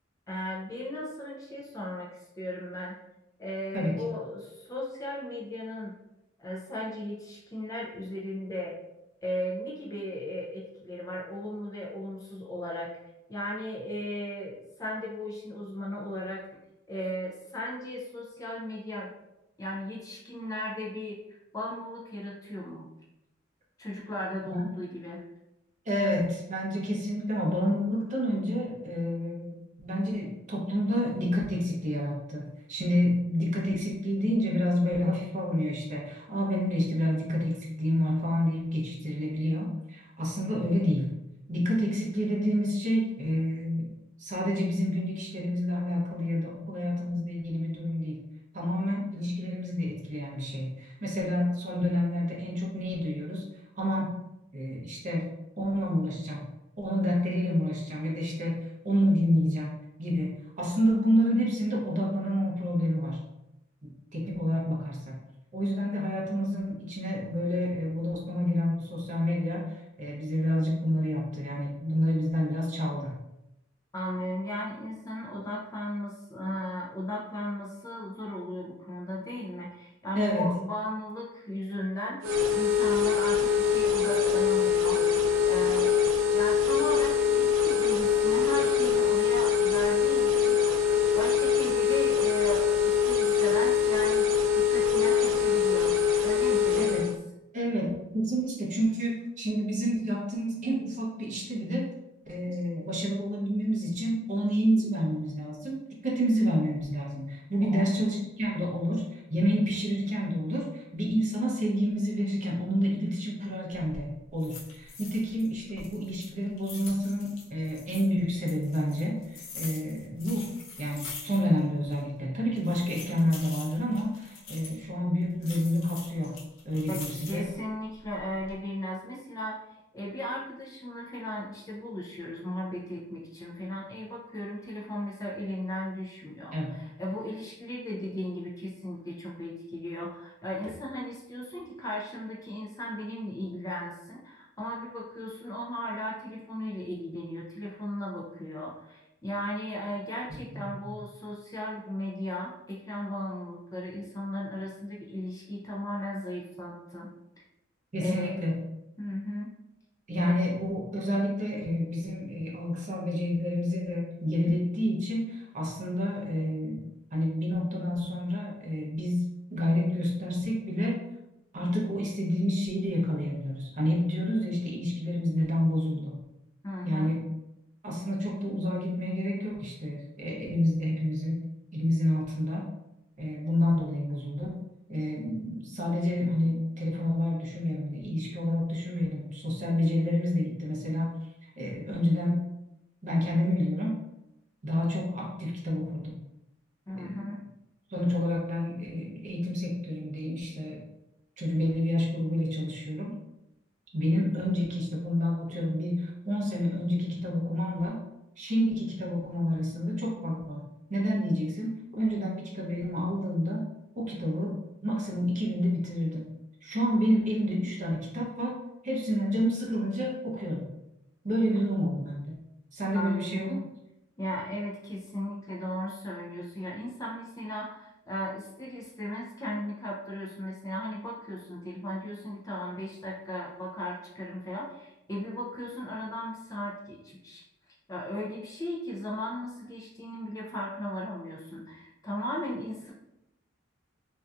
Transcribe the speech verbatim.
Ee, bir sana bir şey sormak istiyorum ben. Ee, Tabii ki. bu sosyal medyanın e, sence yetişkinler üzerinde e, ne gibi e, etkileri var, olumlu ve olumsuz olarak? Yani e, sen de bu işin uzmanı olarak e, sence sosyal medya yani yetişkinlerde bir bağımlılık yaratıyor mu? Çocuklarda da olduğu gibi. Evet, bence kesinlikle ama bağımlılıktan önce e, bence toplumda dikkat eksikliği yarattı. Şimdi dikkat eksikliği deyince biraz böyle hafife alınıyor işte. Aa benim de işte biraz dikkat eksikliğim var falan deyip geçiştirilebiliyor. Aslında öyle değil. Dikkat eksikliği dediğimiz şey e, sadece bizim günlük işlerimizle alakalı ya da okul hayatımızla ilgili bir durum değil. Tamamen ilişkilerimizi de etkileyen bir şey. Mesela son dönemlerde en çok neyi duyuyoruz? Aman e, işte onunla mı uğraşacağım? Onun dertleriyle mi uğraşacağım? Ya da işte onu mu dinleyeceğim gibi. Aslında bunların hepsinde odaklanamama problemi var. Teknik olarak bakarsak. O yüzden de hayatımızın içine böyle e, bodoslama giren bu sosyal medya e, bize birazcık bunları yaptı. Yani bunları bizden biraz çaldı. Anlıyorum. Yani insanın odaklanması, e, odaklanması zor oluyor bu konuda değil mi? Yani o Evet, bağımlılık yüzünden insanlar artık bir şeye odaklanamıyor. E, yani tamamen tüketim duygusu her şeyini oraya verdiği için başka şeyleri e, ister istemez yani dikkatinden kaçabiliyor. Öyle mi evet, diyebiliriz? evet. Kesinlikle çünkü şimdi bizim yaptığımız en ufak bir işte bile e, başarılı olabilmemiz için ona neyimizi vermemiz lazım? Dikkatimizi vermemiz lazım. Bu bir ders Evet. çalışırken de olur, yemeği pişirirken de olur, bir insana sevgimizi verirken, onunla iletişim kurarken de olur. Nitekim işte bu ilişkilerin bozulmasının e, en büyük sebebi bence e, bu. Yani son dönemde özellikle. Tabii ki başka etkenler de vardır ama e, şu an büyük bir bölümünü kaplıyor. Öyle Ya diyeyim size. kesinlikle öyle bir naz. Mesela e, bir arkadaşımla falan işte buluşuyoruz muhabbet etmek için falan. E, bakıyorum telefon mesela elinden düşmüyor. Evet, E, bu ilişkileri de dediğin gibi kesinlikle çok etkiliyor. Yani insan hani istiyorsun ki karşındaki insan benimle ilgilensin. Ama bir bakıyorsun o hala telefonuyla ilgileniyor. Telefonuna bakıyor. Yani e, gerçekten bu sosyal medya, ekran bağımlılıkları insanların arasındaki ilişkiyi tamamen zayıflattı. E, kesinlikle. hı hı, e, Yani bu özellikle e, bizim e, algısal becerilerimizi de gerilettiği için aslında e, hani bir noktadan sonra e, biz gayret göstersek bile artık o istediğimiz şeyi de yakalayamıyoruz. Hani hep diyoruz ya işte ilişkilerimiz neden bozuldu? hı hı. Yani aslında çok da uzağa gitmeye gerek yok işte. E, elimizde hepimizin, elimizin altında. E, bundan dolayı bozuldu. E, sadece hani telefon olarak düşünmeyelim, hani ilişki olarak düşünmeyelim. Sosyal becerilerimiz de gitti. Mesela e, önceden ben kendimi biliyorum. Daha çok aktif kitap okurdum. Hı E, hı. sonuç olarak ben e, eğitim sektöründeyim. İşte çocuk belli bir yaş grubuyla çalışıyorum. Benim önceki işte bundan atıyorum bir on sene önceki kitap okumamla şimdiki kitap okumam arasında çok fark var. Neden diyeceksin? Önceden bir kitabı elime aldığımda o kitabı maksimum iki günde bitirirdim. Şu an benim elimde üç tane kitap var. Hepsinden canım sıkılınca okuyorum. Böyle bir durum oldu bende. Sende böyle bir şey oldu mu? Anladım. Ya evet kesinlikle doğru söylüyorsun. Ya insan mesela e, ister istemez kendini kaptırıyorsun. Mesela hani bakıyorsun telefon diyorsun ki tamam beş dakika bakar çıkarım falan. E bir bakıyorsun aradan bir saat geçmiş. Ya öyle bir şey ki zaman nasıl geçtiğinin bile farkına varamıyorsun. Tamamen insan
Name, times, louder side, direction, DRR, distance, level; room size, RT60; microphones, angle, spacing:
voice 1, 0.3-2.1 2.4-2.9 3.4-5.9 6.4-8.8 9.2-12.9 13.3-16.4 16.9-19.1 19.6-22.9 23.8-25.2 73.9-85.9 86.3-96.0 96.2-97.1 107.6-107.9 126.9-129.6 129.9-157.1 158.0-158.3 159.0-159.5 160.2-160.3 176.6-177.1 196.9-197.4 222.9-223.6 224.2-237.4 237.9-242.9, left 1 dB, 15° left, -3 dB, 0.4 m, -36 dB
voice 2, 25.9-41.1 41.5-43.9 44.2-48.2 48.5-53.5 53.8-54.2 54.5-55.3 55.6-56.4 56.8-59.7 60.0-60.3 60.6-63.2 63.8-65.2 65.5-73.2 80.2-80.6 96.7-97.1 97.5-101.9 102.3-120.5 120.8-126.4 126.6-127.4 136.5-136.8 150.5-150.7 157.9-158.6 160.1-166.8 167.1-171.0 171.5-176.2 176.8-177.2 177.8-181.4 181.7-182.7 183.2-184.6 184.9-191.1 191.6-192.4 193.0-193.9 194.6-196.2 196.9-197.4 197.9-200.8 201.4-203.1 203.9-208.0 208.4-213.6 214.0-216.3 216.6-218.5 218.8-220.7 221.2-222.4 222.7-223.6, equal, 40° right, -3 dB, 0.6 m, -29 dB
sound 1, 82.2-97.1, left 7 dB, 85° right, 0.4 m, -24 dB
sound 2, 113.7-114.0 114.4-115.5 115.8-118.1 118.5-121.6 121.9-122.0 122.6-124.8 125.4-127.5 128.0-128.5, left 4 dB, 70° left, 0.6 m, -44 dB
2.6 x 2.3 x 2.3 m, 0.88 s
head